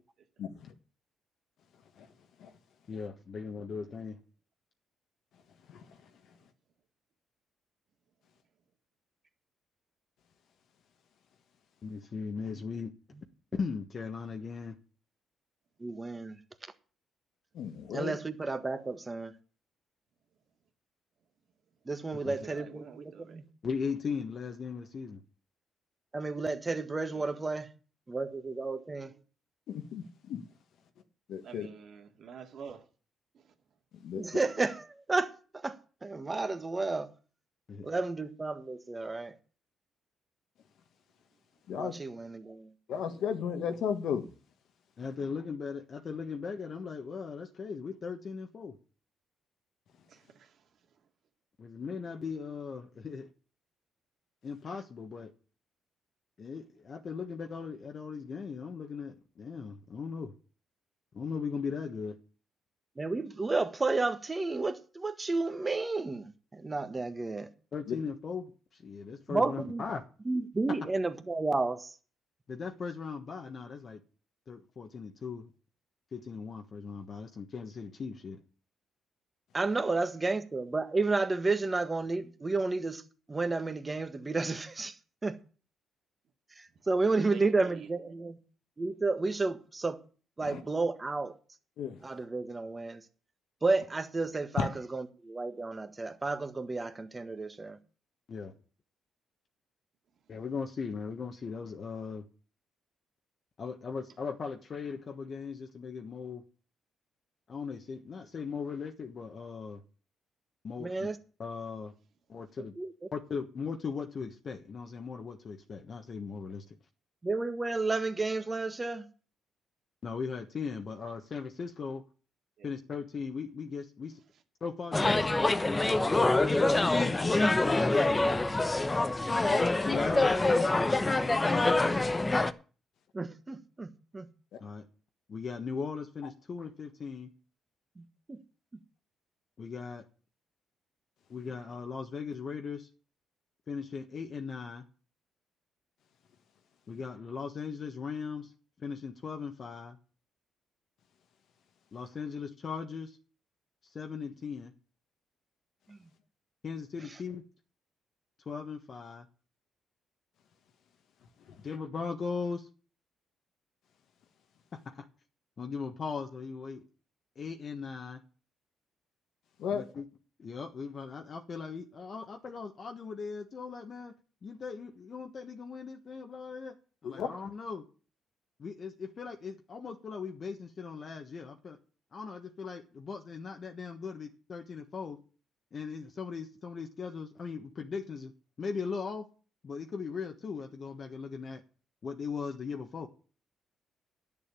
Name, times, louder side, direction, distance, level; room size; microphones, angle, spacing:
voice 1, 2.9-4.2 11.8-12.9 13.5-14.8 22.2-22.4 23.6-25.2 37.7-37.9 45.0-48.8 51.6-53.3 54.4-55.3 56.4-60.3 61.1-62.2 67.7-70.0 72.5-74.0 74.5-75.5 76.1-78.4 98.3-98.5 100.3-102.2 103.6-106.4 107.5-109.8 110.6-111.1 111.4-111.9 112.3-112.7 113.1-116.8 120.0-122.0 122.6-124.2 124.6-128.0 129.3-130.3 131.0-132.2 134.6-134.9 135.3-137.3 139.6-140.1 141.3-142.9 143.7-144.8 146.9-148.5 148.8-150.0 151.9-153.2 153.8-154.7 156.6-157.4 158.4-159.3 161.6-162.7 164.9-165.0 165.6-166.9 167.4-168.2 169.7-170.0 170.4-174.1 174.4-176.8 177.0-177.8 178.6-181.8 182.1-185.2 185.7-188.3 188.6-189.3 189.6-191.6 192.0-193.1, left 5 dB, 45° left, 1.4 m, -38 dB
voice 2, 15.8-16.4 17.9-19.3 21.8-23.4 26.1-27.7 28.1-29.1 34.2-35.4 35.6-37.1 37.8-39.3 41.7-42.7 63.0-67.5 69.3-69.8 70.2-71.9 79.5-83.0 83.3-85.0 85.2-85.4 86.6-88.4 88.8-90.0 90.4-91.4 92.0-93.0 93.6-97.8 110.8-111.2 112.8-112.9 117.2-119.1 133.1-134.3 138.0-138.4 155.9-156.0, right 3 dB, 25° right, 1.5 m, -32 dB
voice 3, 17.5-18.1 29.7-30.4 31.3-31.7 34.0-34.2 41.7-41.9 42.9-44.2 90.4-90.6 91.8-92.0 94.6-94.7 134.5-134.6 169.6-169.8 177.0-177.3, left 7 dB, 75° left, 1.5 m, -34 dB
voice 4, 22.4-23.4 27.1-27.4 31.4-32.9 33.3-33.5 50.1-50.6 87.3-88.1 122.6-122.7, right 7 dB, 65° right, 2.2 m, -48 dB
sound 1, 124.9-132.5, left 2 dB, 20° left, 0.9 m, -26 dB
11.0 x 7.1 x 8.4 m
cardioid pair, 90°, 0 cm